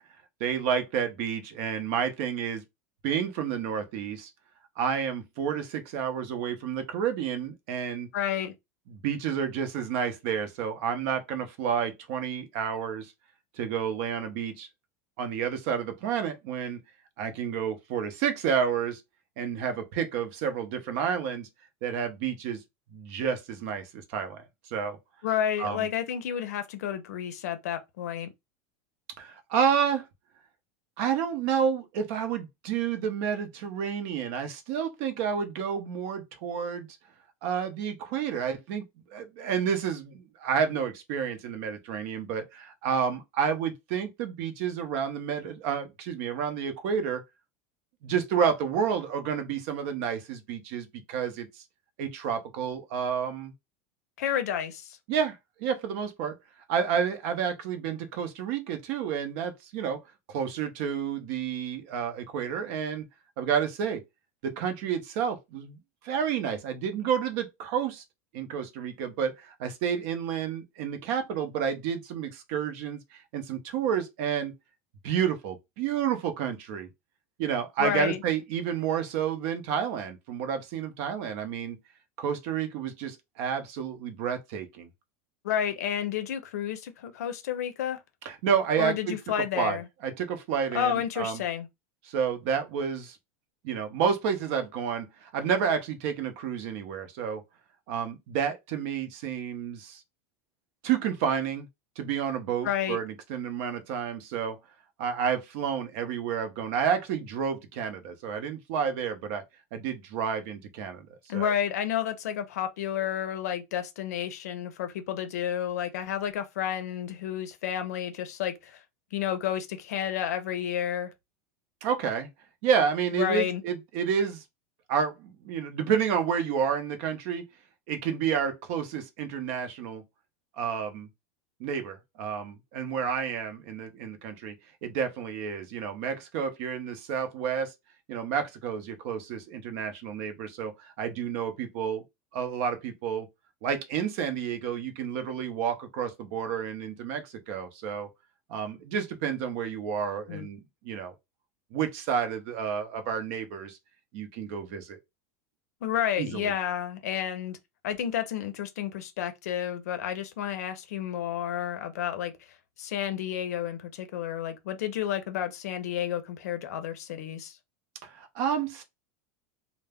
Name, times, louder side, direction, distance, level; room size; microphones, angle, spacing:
voice 1, 0.4-2.6 3.0-4.3 4.8-8.1 9.0-13.1 13.6-14.7 15.2-16.8 17.2-19.0 19.4-21.5 21.8-22.6 22.9-25.0 25.6-25.9 29.2-30.1 31.0-36.9 37.4-38.8 39.1-47.2 48.0-51.6 52.0-53.5 55.1-56.3 56.7-60.0 60.3-63.0 63.4-64.0 64.4-65.8 66.0-68.0 68.3-74.5 75.0-76.9 77.4-81.8 82.2-84.9 88.2-91.4 92.0-93.2 93.6-97.4 97.9-100.0 100.8-101.7 102.0-104.6 105.0-109.4 109.7-111.1 111.3-111.5 121.8-122.3 122.6-124.4 124.9-127.4 127.9-130.0 130.6-131.1 131.6-134.5 134.8-137.7 138.1-142.0 142.3-143.3 143.6-148.1 148.5-151.1 151.7-153.8 154.1-155.0 156.2-156.5 168.0-168.8, right 7 dB, 60° right, 0.6 m, -30 dB
voice 2, 8.1-8.5 25.2-28.3 54.2-55.0 77.8-78.2 85.4-88.0 88.8-89.9 90.7-91.7 102.6-103.0 111.3-118.8 119.1-121.1 123.1-123.6 150.3-150.5 155.8-157.6 157.8-162.3 162.8-167.6, left 10 dB, 90° left, 0.5 m, -31 dB
2.2 x 2.0 x 3.4 m
supercardioid pair, 150°, 8 cm